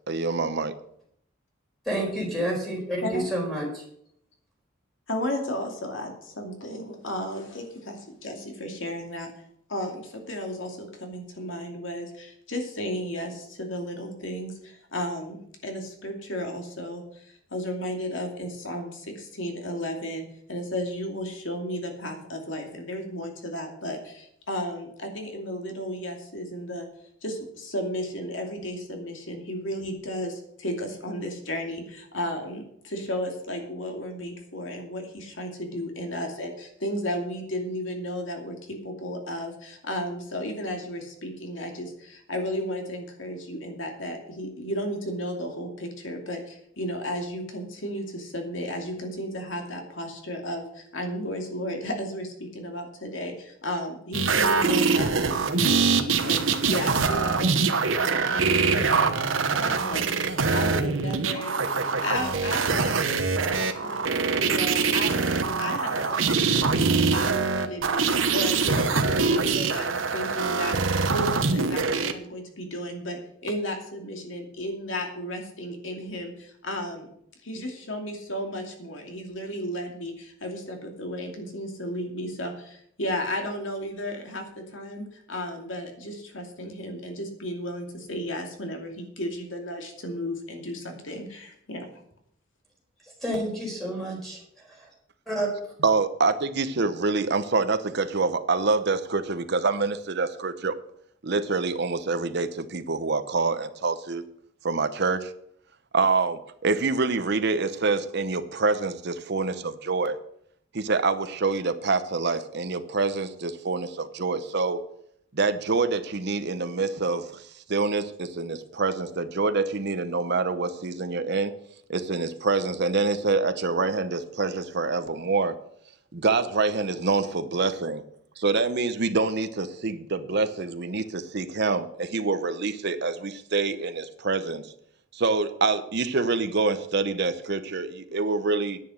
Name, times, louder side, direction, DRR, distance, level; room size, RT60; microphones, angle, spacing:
voice 1, 0.1-0.8 95.8-100.8 101.2-104.2 104.6-105.3 105.9-110.2 110.7-114.8 115.3-117.4 117.7-121.5 121.9-125.6 126.1-128.0 128.4-134.7 135.1-138.8, right 3 dB, 55° right, 11 dB, 0.8 m, -26 dB
voice 2, 1.8-3.8 93.2-94.4 94.8-94.9 95.3-95.5, right 1 dB, ahead, -3 dB, 4.7 m, -29 dB
voice 3, 5.1-9.3 9.7-26.9 27.2-55.8 56.2-61.6 62.0-64.0 64.4-65.1 65.6-70.7 71.1-77.1 77.4-91.9, equal, 70° left, 3 dB, 2.6 m, -34 dB
sound 1, 54.1-72.1 73.5-73.6, right 4 dB, 80° right, 1.1 m, -24 dB
10.0 x 8.9 x 6.4 m, 0.69 s
head